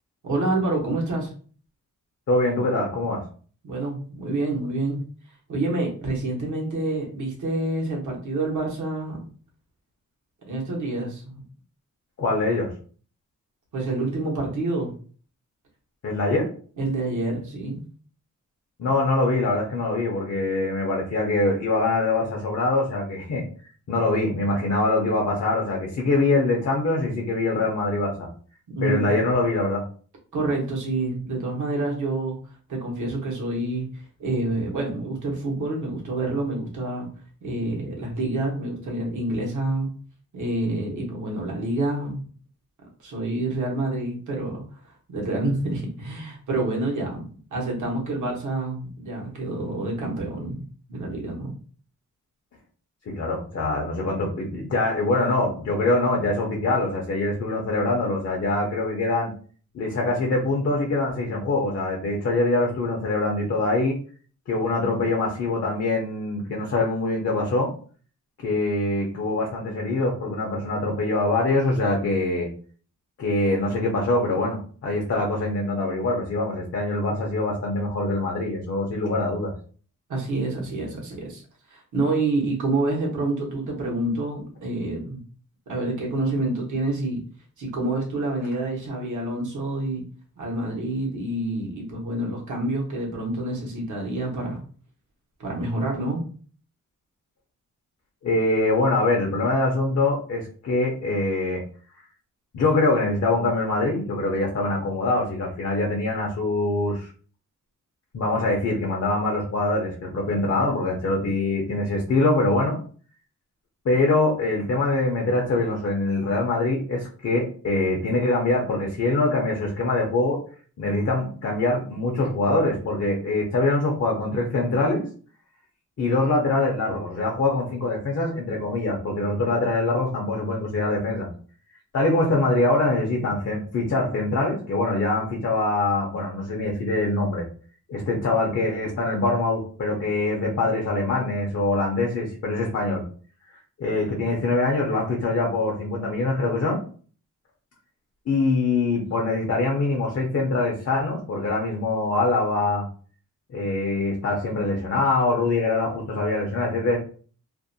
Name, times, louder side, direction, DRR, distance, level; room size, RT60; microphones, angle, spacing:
voice 1, 0.2-1.3 3.6-5.0 5.5-9.2 10.5-11.4 13.7-14.9 16.8-17.8 28.7-29.2 30.3-32.4 32.7-37.1 37.4-39.9 40.3-42.2 43.0-50.6 50.9-51.5 80.1-81.4 81.7-85.2 85.7-87.2 87.6-90.0 90.4-94.6 95.4-96.2, right 2 dB, 70° right, -1 dB, 1.0 m, -27 dB
voice 2, 2.3-3.2 12.2-12.7 16.0-16.5 18.8-23.4 23.9-28.3 28.8-29.8 53.1-59.3 59.7-64.0 64.5-67.7 68.4-72.5 73.2-79.5 98.2-101.6 102.5-107.1 108.1-112.8 113.8-120.4 120.8-125.0 126.0-131.3 131.9-137.4 137.9-143.0 143.8-146.8 148.3-152.8 153.5-157.0, left 2 dB, 50° left, -1 dB, 0.6 m, -24 dB
2.5 x 2.1 x 2.6 m, 0.42 s
wide cardioid pair, 150°, 31 cm